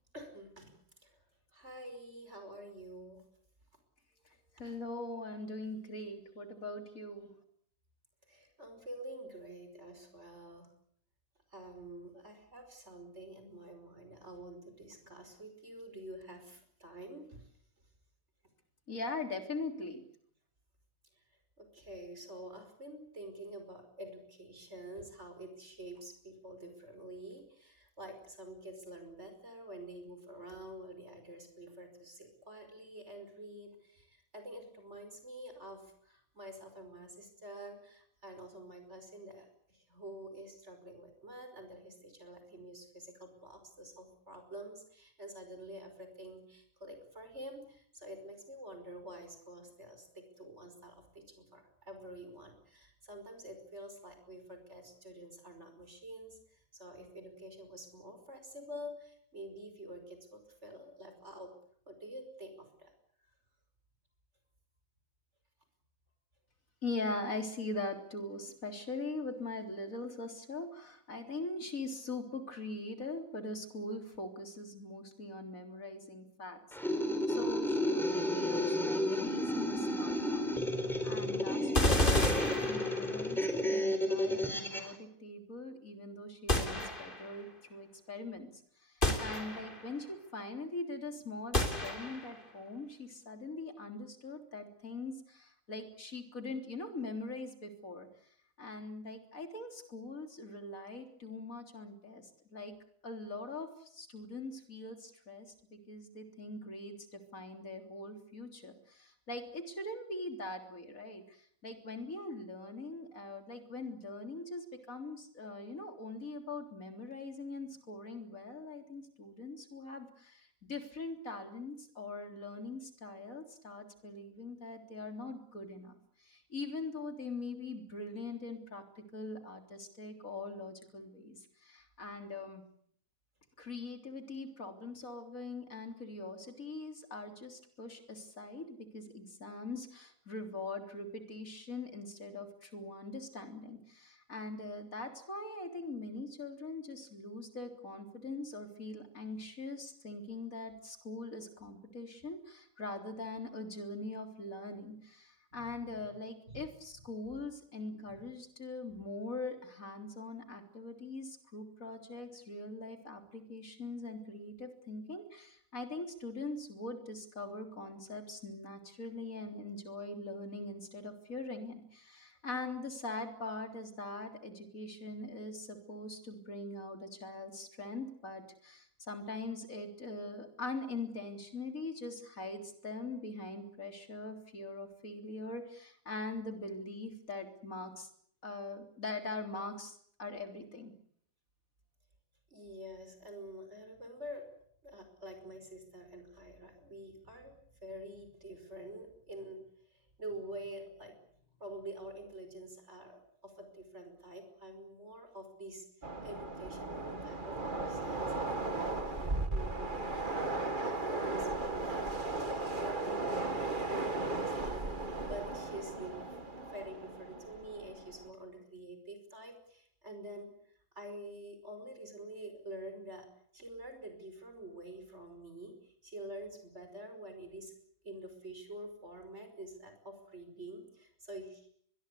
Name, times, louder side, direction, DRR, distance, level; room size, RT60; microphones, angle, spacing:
voice 1, 0.1-0.7 1.0-1.2 1.5-3.2 4.6-4.8 8.3-10.7 11.5-17.5 21.6-61.5 61.9-62.9 155.5-156.1 156.5-156.7 158.1-158.3 158.9-159.1 192.5-194.5 194.8-199.6 199.9-201.2 201.6-212.0 212.4-214.8 215.2-216.1 216.7-220.5 221.0-223.3 223.5-225.7 226.0-227.7 228.0-231.7, right 1 dB, 55° right, 6 dB, 5.7 m, -48 dB
voice 2, 4.6-7.3 18.9-20.0 66.8-76.6 77.3-80.5 81.0-88.5 88.8-98.1 98.6-102.7 103.0-125.9 126.2-132.6 133.6-188.1 188.4-190.9, left 2 dB, 85° left, 5 dB, 4.0 m, -42 dB
sound 1, 76.7-84.9, left 1 dB, ahead, 4.3 m, -32 dB
sound 2, 81.7-83.4 86.5-87.4 89.0-89.9 91.5-92.4, left 1 dB, 40° left, 4.1 m, -31 dB
Train, 206.0-218.3, right 2 dB, 35° right, 2.1 m, -36 dB
25.0 x 21.5 x 8.4 m, 0.65 s
omnidirectional pair, 1.4 m